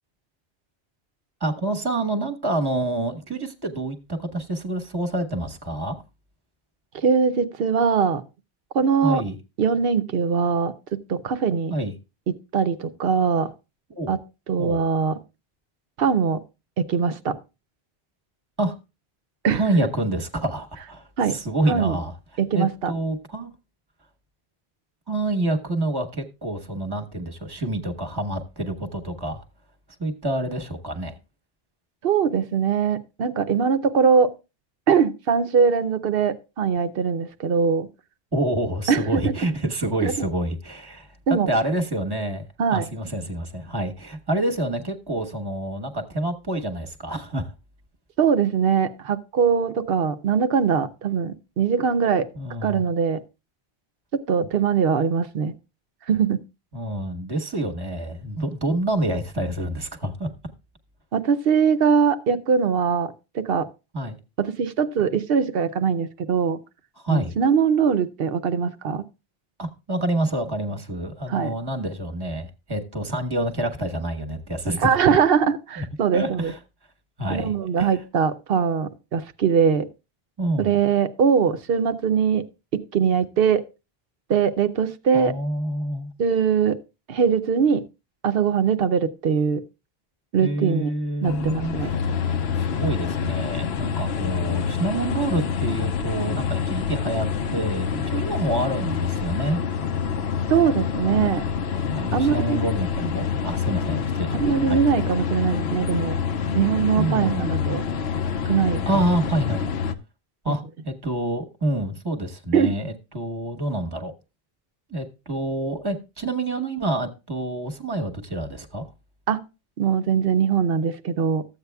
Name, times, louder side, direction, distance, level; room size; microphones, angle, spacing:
voice 1, 1.4-6.0 9.0-9.4 11.7-11.9 13.9-14.2 14.6-14.8 18.6-18.8 19.5-22.1 22.5-23.5 25.1-29.4 30.0-31.1 38.3-47.5 52.3-52.9 56.7-60.3 63.9-64.2 67.0-67.4 69.6-74.9 75.8-75.9 76.1-76.6 77.2-78.0 80.4-80.7 85.1-86.1 90.4-91.8 92.6-99.6 101.7-104.8 107.0-107.4 108.9-109.7 110.4-114.1 114.9-118.8, right 1 dB, 25° right, 1.1 m, -27 dB
voice 2, 6.9-8.2 8.7-9.2 9.6-11.7 12.5-13.5 14.1-14.2 14.5-15.2 16.0-16.4 16.8-17.4 19.4-19.6 21.2-21.4 21.7-22.0 22.4-22.9 32.0-34.3 34.9-37.9 38.9-39.3 40.0-40.1 41.3-41.5 42.6-42.8 48.2-52.3 52.6-53.2 54.1-55.5 56.1-56.4 61.1-63.7 64.4-66.6 67.1-69.0 71.3-71.5 74.8-76.5 77.3-79.9 80.6-82.4 82.7-83.6 84.3-85.3 86.2-86.8 87.1-87.8 88.2-89.6 90.3-90.9 91.2-91.9 100.5-101.4 102.1-102.6 104.3-106.2 106.5-107.8 108.5-108.8 112.5-112.7 119.3-119.4 119.8-121.4, right 6 dB, 70° right, 0.9 m, -21 dB
sound 1, 91.2-109.9, left 6 dB, 80° left, 0.9 m, -27 dB
14.0 x 8.2 x 2.2 m
omnidirectional pair, 1.0 m